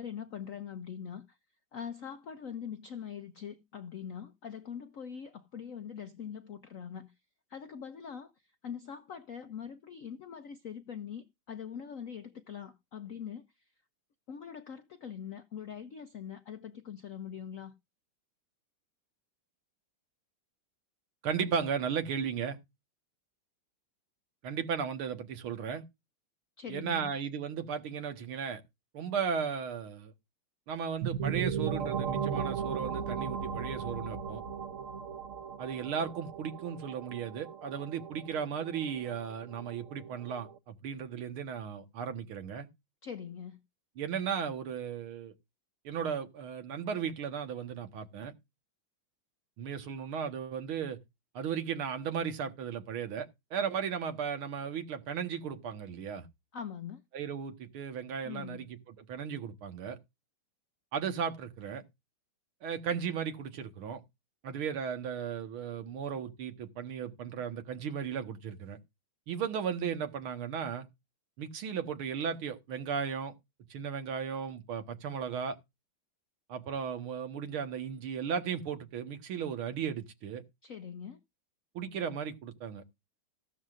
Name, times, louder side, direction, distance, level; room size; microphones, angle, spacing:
voice 1, 0.0-1.4 1.7-7.1 7.5-8.3 8.6-13.4 14.3-17.7 26.6-27.1 43.0-43.6 56.5-57.0 58.2-58.6 80.6-81.2, left 7 dB, 70° left, 0.7 m, -43 dB
voice 2, 21.2-22.6 24.4-25.8 26.7-28.6 28.9-30.1 30.7-34.4 35.6-42.7 44.0-45.3 45.8-48.3 49.6-51.0 51.3-56.3 57.1-60.0 60.9-61.8 62.6-64.0 64.4-68.8 69.3-70.9 71.4-73.3 73.7-75.6 76.5-80.4 81.8-82.8, right 7 dB, 80° right, 2.2 m, -35 dB
sound 1, 31.0-40.6, right 7 dB, 55° right, 0.9 m, -37 dB
14.5 x 12.5 x 2.5 m
omnidirectional pair, 2.3 m